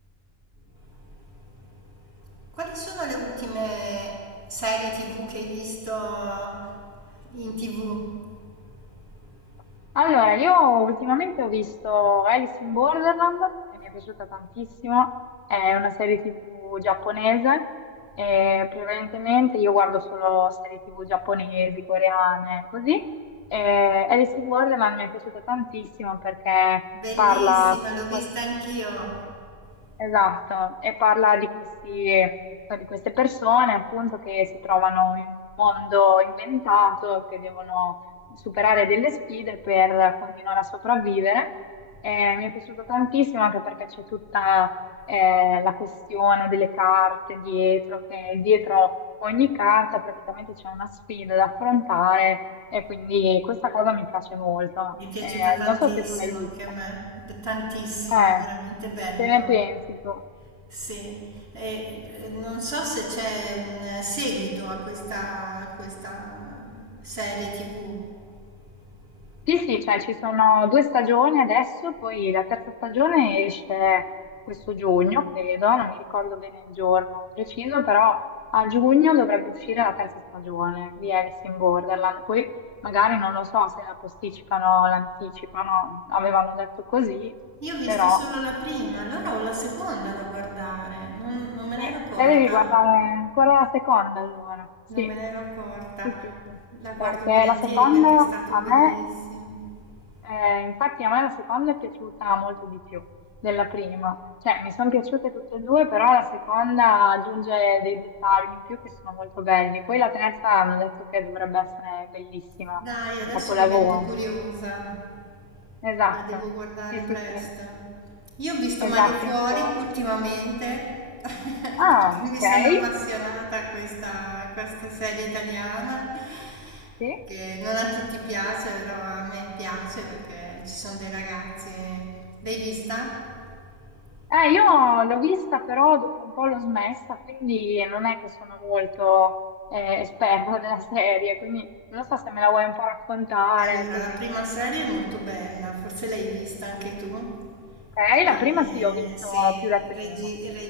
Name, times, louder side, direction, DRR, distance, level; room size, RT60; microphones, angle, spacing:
voice 1, 1.0-9.8 26.9-29.2 29.7-29.8 54.9-59.6 60.6-69.3 87.6-92.7 94.9-96.3 96.7-100.4 112.7-115.3 115.6-115.8 116.1-121.9 122.1-134.2 143.6-148.0 148.2-150.6, right 1 dB, 85° right, -3 dB, 5.0 m, -32 dB
voice 2, 9.9-13.5 13.8-15.1 15.5-17.7 18.2-23.1 23.5-25.1 25.5-26.8 27.2-27.8 28.1-28.2 29.0-29.2 30.0-32.3 32.7-37.9 38.5-41.5 42.0-43.7 44.1-44.7 45.1-48.9 49.2-52.4 52.7-54.9 55.2-56.5 58.1-58.5 59.2-60.2 69.5-74.1 74.5-78.2 78.5-82.5 82.8-84.0 84.2-87.3 87.9-88.2 91.8-94.7 95.0-95.1 96.0-96.1 97.0-99.0 100.2-103.0 103.4-104.2 104.4-108.8 109.0-112.8 113.5-114.1 115.8-116.5 116.9-117.0 117.3-117.4 118.8-119.7 121.8-122.8 127.0-127.2 134.3-139.4 139.7-141.7 141.9-143.8 148.0-150.3, left 8 dB, 75° left, 15 dB, 1.1 m, -22 dB
27.0 x 13.0 x 8.3 m, 2.1 s
omnidirectional pair, 1.1 m